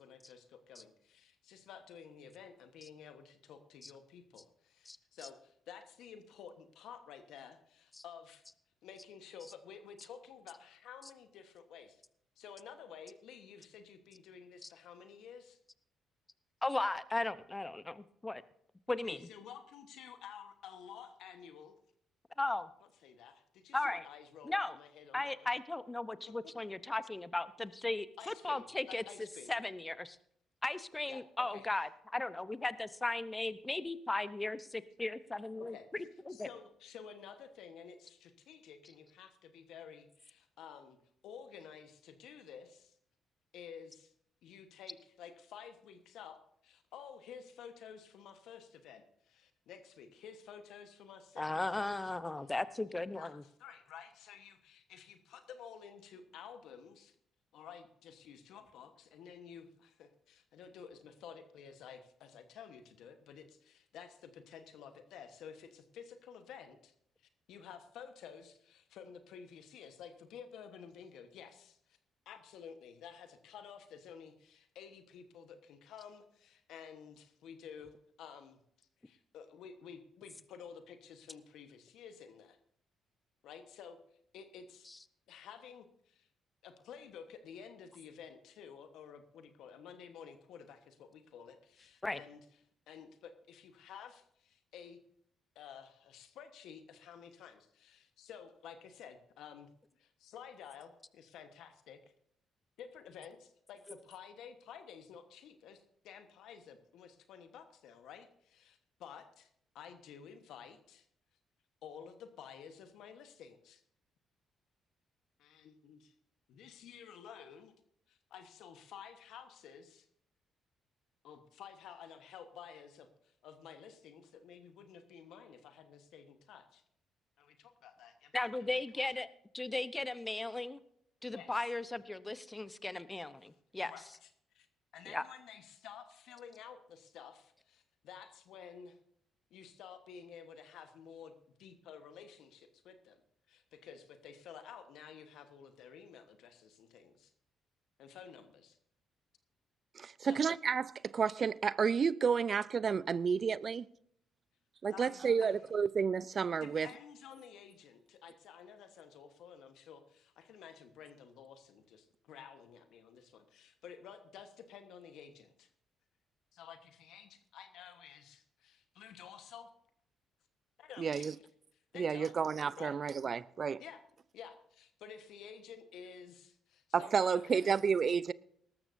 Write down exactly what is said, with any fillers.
when I first got going. It's just about doing the event and being able to talk to your people. So that's the important part right there of making sure, but we're, we're talking about how many different ways. So another way, Lee, you've said you've been doing this for how many years? A lot. I don't, I don't know. What, what do you mean? So welcome to our A Lot annual. Oh. Let's say that. Did you All see right. my eyes roll no, my head on I, I don't know which, which one you're talking about. The, the football cream. tickets like is seven years. Ice cream, yeah, okay. oh God, I don't know. We had the sign made maybe five years, six years, seven years. Okay. So, so another thing, and it's strategic, and you have to be very um, organized to do this, is you take like five weeks up. Oh, here's photos from our first event. Next week, here's photos from our second event. Oh, that's a good one. That's right, right? So you, if you put them all into albums, or I just use Dropbox, and then you, I don't do it as methodically as I as I tell you to do it, but it's that's the potential of it there. So if it's a physical event, you have photos from the previous years. Like for Beer, Bourbon, and Bingo, yes, absolutely. That has a cutoff. There's only eighty people that can come, and we do, um, we, we, we put all the pictures from previous years in there, right? So it, it's having a playbook at the end of the event too, or, or a, what do you call it? A Monday morning quarterback is what we call it. Right. And and but if you have a uh, a spreadsheet of how many times, so like I said, um, Fly Dial is fantastic. Different events like for Pi Day. Pi Day is not cheap. Those damn pies are almost twenty bucks now, right? But I do invite all of the buyers of my listings, and this year alone, I've sold five houses, or five house, and I've helped buyers of, of my listings that maybe wouldn't have been mine if I hadn't have stayed in touch. And we talk about that. Now, do they get it? Do they get a mailing? Do the yes. buyers of your listings get a mailing? Yes. Correct. And then yeah. when they start filling out the stuff, that's when you start being able to have more deeper relationships with them. Because if they fill it out, now you have all of their email addresses and things and phone numbers. So can I ask a question? Are you going after them immediately? Like, let's um, say you're at a closing this summer with... Depends on the agent. I, I know that sounds awful, and I'm sure I can imagine Brenda Lawson just growling at me on this one. But it does depend on the agent. So, like, if the agent I know is Blue Dorsal, yeah, you're... They yeah, you're going after him right away, right? Yeah, yeah. But if the agent is a fellow K W agent,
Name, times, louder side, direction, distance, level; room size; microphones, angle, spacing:
voice 1, 0.0-8.4 8.8-12.0 12.4-15.6 18.9-21.7 23.0-25.5 26.3-26.5 28.2-29.5 31.1-31.2 31.5-31.7 35.6-41.0 41.2-43.0 43.5-44.1 44.4-51.9 52.9-57.1 57.5-66.9 67.2-72.0 72.2-82.6 83.4-84.0 84.3-84.9 85.3-86.3 86.6-92.4 92.9-95.0 95.5-99.7 100.0-102.0 102.8-109.5 109.7-111.1 111.8-113.8 115.4-116.1 116.5-117.7 118.1-120.1 121.2-126.8 127.4-128.3 128.7-129.0 131.3-131.5 133.4-133.5 133.8-134.7 134.9-139.0 139.5-141.3 141.6-143.2 143.5-147.3 148.0-148.8 150.2-150.5 154.9-155.6 156.6-165.7 166.5-169.7 170.8-171.4 171.9-173.0 173.8-174.0 174.3-177.8, left 7 dB, 75° left, 1.2 m, -52 dB
voice 2, 16.6-18.4 18.9-19.3 22.4-22.7 23.7-24.0 24.5-24.8 25.1-29.0 29.5-30.2 30.6-36.5 51.4-53.4 92.0-92.2 128.3-129.3 129.5-130.8 131.2-133.9 135.1-135.2, left 2 dB, 20° left, 0.8 m, -37 dB
voice 3, 150.0-153.9 154.8-156.9 171.0-171.3 171.9-173.8 176.9-178.3, right 6 dB, 50° right, 0.4 m, -31 dB
19.0 x 13.5 x 2.7 m
hypercardioid pair, 55°, 0 cm